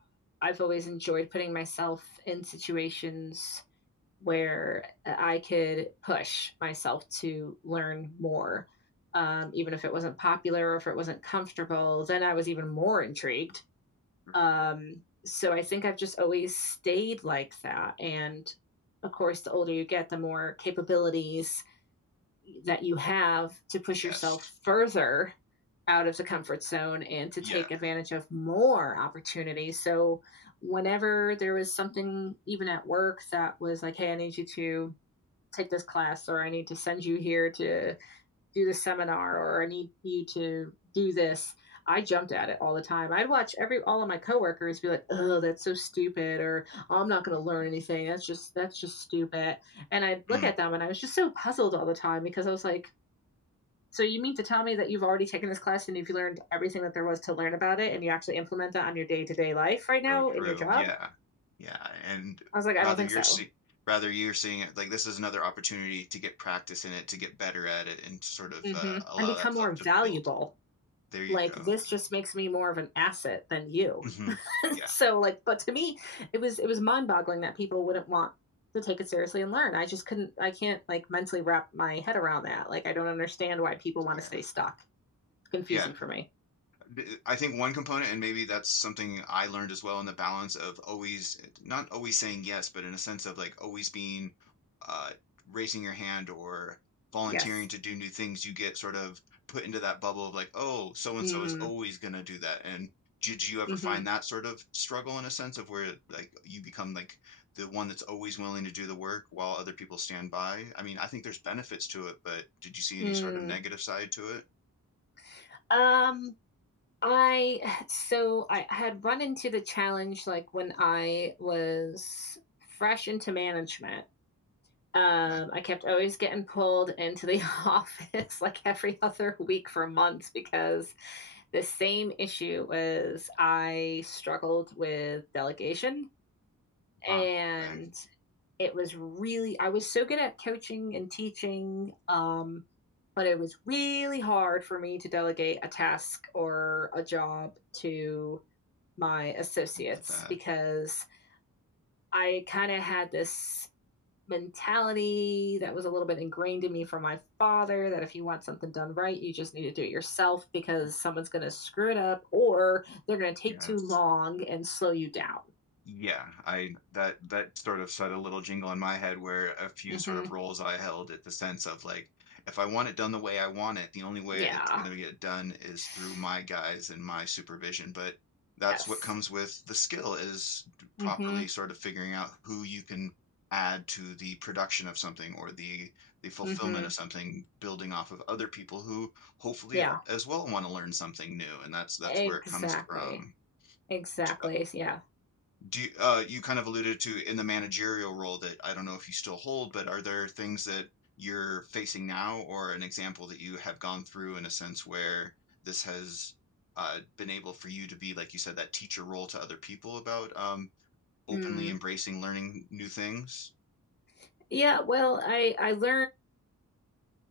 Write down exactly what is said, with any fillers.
I've always enjoyed putting myself in situations where I could push myself to learn more. Um, even if it wasn't popular or if it wasn't comfortable, then I was even more intrigued. Um, so I think I've just always stayed like that. And of course, the older you get, the more capabilities that you have to push yourself Yes. further out of the comfort zone and to Yeah. take advantage of more opportunities. So whenever there was something, even at work, that was like, hey, I need you to take this class, or I need to send you here to do the seminar, or I need you to do this. I jumped at it all the time. I'd watch every all of my coworkers be like, "Oh, that's so stupid," or "Oh, I'm not going to learn anything. That's just that's just stupid." And I'd look Mm. at them and I was just so puzzled all the time because I was like, "So you mean to tell me that you've already taken this class and you've learned everything that there was to learn about it and you actually implement that on your day-to-day life right So now in your true. job?" Yeah. Yeah, and I was like, "I don't rather think you're so." see rather you're seeing it like this is another opportunity to get practice in it, to get better at it, and to sort of, uh, Mhm. And allow become that more self to build. valuable. There you Like, go. this just makes me more of an asset than you. Mhm. Yeah. So, like, but to me, it was it was mind-boggling that people wouldn't want to take it seriously and learn. I just couldn't I can't, like, mentally wrap my head around that. Like, I don't understand why people wanna Yeah. stay stuck. It's Yeah. confusing for me. B I think one component, and maybe that's something I learned as well, in the balance of always not always saying yes, but in a sense of, like, always being, uh, raising your hand or volunteering Yes. to do new things, you get sort of put into that bubble of like, "Oh, so and so is Mm. always gonna do that," and did you ever find Mhm. that sort of struggle in a sense of where, like, you become, like, the one that's always willing to do the work while other people stand by? I mean, I think there's benefits to it, but did you see any sort of Mm. negative side to it? Um, I so I had run into the challenge, like, when I was fresh into management. Okay. Um, I kept always getting pulled into the office like every other week for months because the same issue was I struggled with delegation, Wow, okay. and it was really I was so good at coaching and teaching, um, but it was really hard for me to delegate a task or a job to my I get associates that. because I kind of had this mentality that was a little bit ingrained in me from my father, that if you want something done right, you just need to do it yourself because someone's going to screw it up or they're going to take too Yes. long and slow you down. Yeah, I that that sort of set a little jingle in my head where a few sort of Hmm. roles I held at the sense of like, if I want it done the way I want it, the only way it's Yeah. gonna get done is through my guys and my supervision. But that's what Yes. comes with the skill is properly Hmm. sort of figuring out who you can add to the production of something or the the fulfillment of Hmm. something, building off of other people who hopefully Yeah. as well want to learn something new. And that's that's where it comes Exactly. from. Exactly. Yeah. Do you, uh, you kind of alluded to in the managerial role that I don't know if you still hold, but are there things that you're facing now or an example that you have gone through in a sense where this has uh, been able for you to be, like you said, that teacher role to other people about um, openly Mm. embracing learning new things? Yeah. Well, I I learned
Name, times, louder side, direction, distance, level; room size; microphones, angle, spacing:
voice 1, 0.4-3.6 4.2-8.6 9.1-13.5 14.3-18.4 19.1-21.6 22.5-24.4 24.6-25.3 25.9-34.9 35.5-38.2 38.5-52.8 53.9-60.8 62.5-63.4 68.6-70.5 71.3-78.3 78.7-84.7 85.5-86.2 97.3-97.5 101.2-101.7 103.7-104.0 113.0-113.6 115.2-116.3 117.0-122.4 122.8-124.0 124.9-136.1 137.0-138.1 138.6-142.6 143.2-148.4 149.0-151.0 152.1-153.7 154.3-165.4 169.9-170.3 174.3-174.9 175.8-176.2 178.7-178.8 181.0-181.4 186.4-186.9 189.7-190.0 192.0-192.4 192.6-193.2 193.9-195.0 211.3-211.8 214.5-216.1, left 3 dB, 30° left, 0.8 m, -30 dB
voice 2, 23.9-24.4 27.4-27.7 42.4-42.5 50.3-50.5 60.1-61.1 61.6-62.4 62.8-63.5 63.9-70.2 71.1-71.7 74.0-74.3 74.8-74.9 84.1-84.3 85.7-85.9 86.9-94.3 94.8-95.2 95.5-96.8 97.1-99.2 99.5-102.9 103.2-114.4 125.3-125.4 137.1-137.2 137.6-137.8 150.1-150.3 163.5-163.7 165.9-178.1 178.6-183.1 183.5-193.3 193.6-193.7 195.6-200.9 201.2-205.3 205.6-206.3 206.8-210.7 211.3-213.5, left 7 dB, 70° left, 0.5 m, -35 dB
3.0 x 2.8 x 2.8 m
wide cardioid pair, 105°, 33 cm